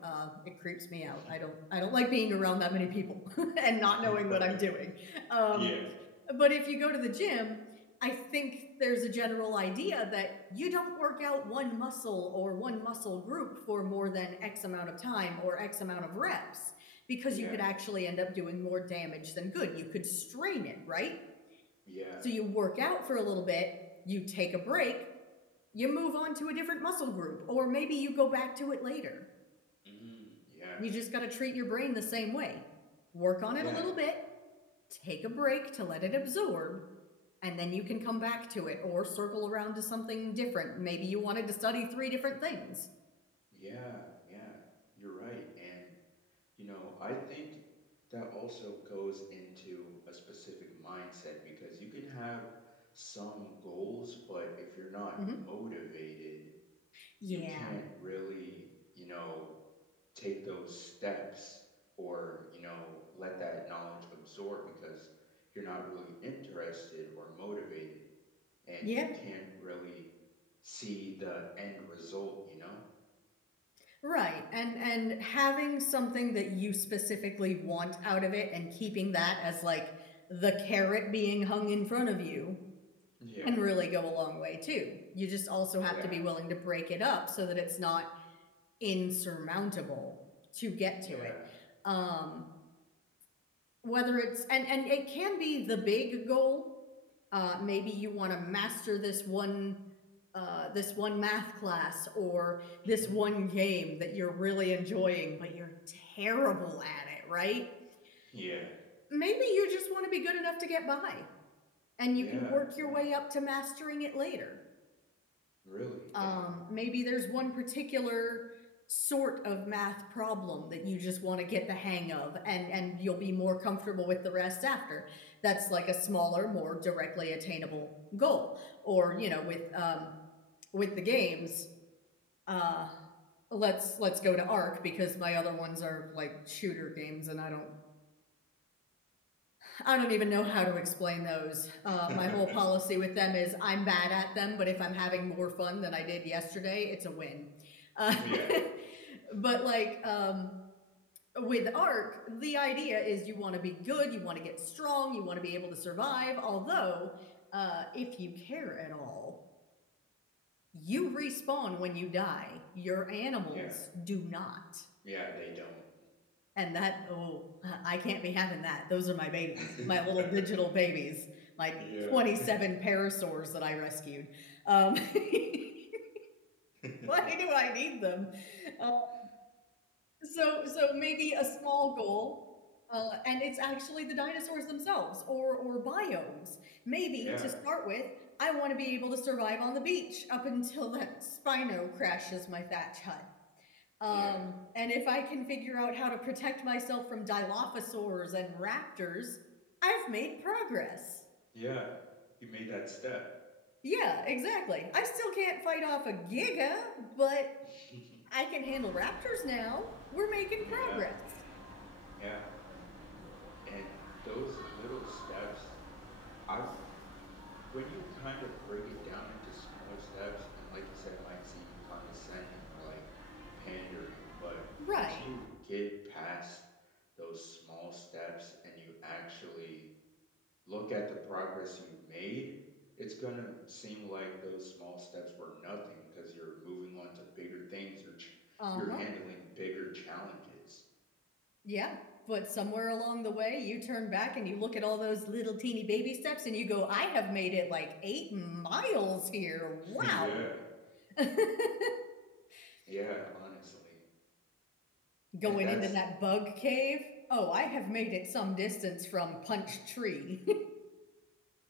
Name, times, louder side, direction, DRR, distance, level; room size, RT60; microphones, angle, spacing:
voice 1, 0.0-5.7 6.3-7.6 8.0-16.4 16.8-21.1 22.2-23.7 24.1-25.0 25.7-29.2 30.8-32.6 33.1-34.1 35.0-36.8 37.4-42.9 55.2-55.4 56.9-57.8 68.8-69.2 74.0-82.6 83.4-88.1 88.8-90.1 90.5-91.3 91.8-92.4 93.8-96.7 97.3-99.8 100.3-107.6 109.1-111.3 112.0-114.6 116.1-118.4 118.9-130.1 130.7-131.7 132.5-133.0 133.5-137.7 139.6-148.6 148.9-150.5 151.3-157.1 157.5-159.3 160.7-163.7 163.9-164.9 166.6-171.8 172.1-176.0 177.1-179.1 180.2-182.3 182.9-187.3 187.6-188.1 188.4-193.2 194.0-199.4 199.8-201.0 203.8-207.5 208.3-211.2 224.8-225.3 238.6-239.0 241.6-242.0 242.3-250.5 251.2-252.0 252.5-252.8 255.3-257.0 257.3-260.7, left 4 dB, 35° left, 5 dB, 0.3 m, -34 dB
voice 2, 4.0-4.4 5.5-5.9 17.3-17.6 21.9-22.3 29.8-30.9 33.6-33.8 43.5-44.6 45.0-45.9 46.6-47.6 48.1-52.4 52.7-56.5 57.2-58.7 58.9-59.6 60.1-61.6 62.0-65.1 65.5-68.0 68.7-70.1 70.6-72.8 83.2-83.6 85.8-86.2 91.0-91.6 102.8-103.1 108.2-108.8 112.1-113.0 115.6-116.4 141.8-142.4 148.2-148.5 149.3-149.4 163.5-163.8 165.0-165.8 169.5-169.9 171.8-172.2 176.8-176.9 187.2-187.5 194.0-194.4 201.5-201.9 202.4-203.2 207.7-208.2 210.6-211.0 212.2-212.4 213.6-214.0 214.2-215.8 216.5-216.7 217.7-223.0 223.6-226.6 227.2-229.9 230.7-232.5 233.0-240.8 249.8-250.6 252.9-254.0 255.4-255.9 259.7-259.8, equal, 20° left, -2 dB, 1.0 m, -44 dB
sound 1, 208.6-225.5, equal, 30° right, 1.7 m, -51 dB
6.1 x 5.6 x 2.8 m, 1.2 s
head